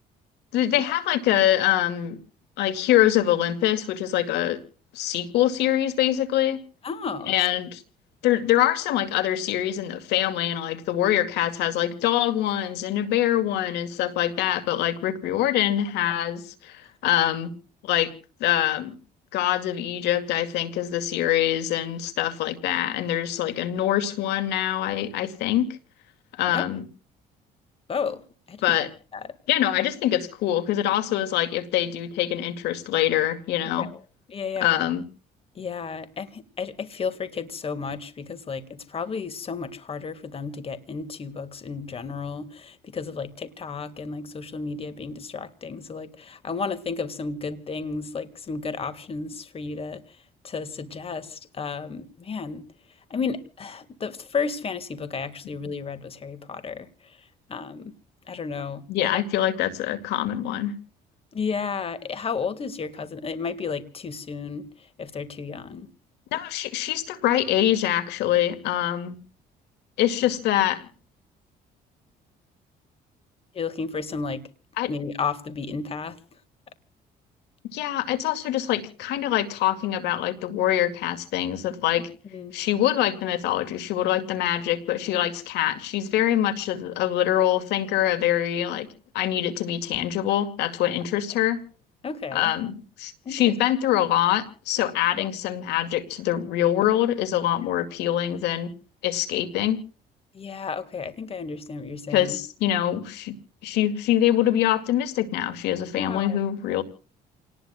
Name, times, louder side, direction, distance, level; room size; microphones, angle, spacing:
voice 1, 0.5-2.2 2.6-4.6 4.9-6.6 7.3-7.8 8.2-17.6 17.8-18.1 18.4-19.0 19.3-25.7 26.4-26.8 28.6-28.9 29.5-33.9 34.6-35.0 58.9-60.8 66.3-69.2 70.0-70.9 74.8-74.9 77.7-82.1 82.5-88.9 89.1-91.6 92.3-98.7 99.0-99.8 102.1-103.4 103.6-106.8, left 12 dB, 85° left, 2.4 m, -24 dB
voice 2, 6.8-7.3 26.5-26.6 27.9-28.2 28.5-28.8 29.1-29.2 33.8-34.0 34.3-34.8 35.6-50.0 50.4-52.7 53.1-56.9 57.5-57.9 58.3-59.2 61.3-64.7 65.0-65.9 73.5-74.4 74.9-76.2 82.3-82.6 92.0-92.5 93.3-93.4 95.1-95.3 100.3-102.4 105.9-106.4, left 5 dB, 35° left, 1.9 m, -32 dB
28.5 x 19.0 x 2.3 m
cardioid pair, 110°, 17 cm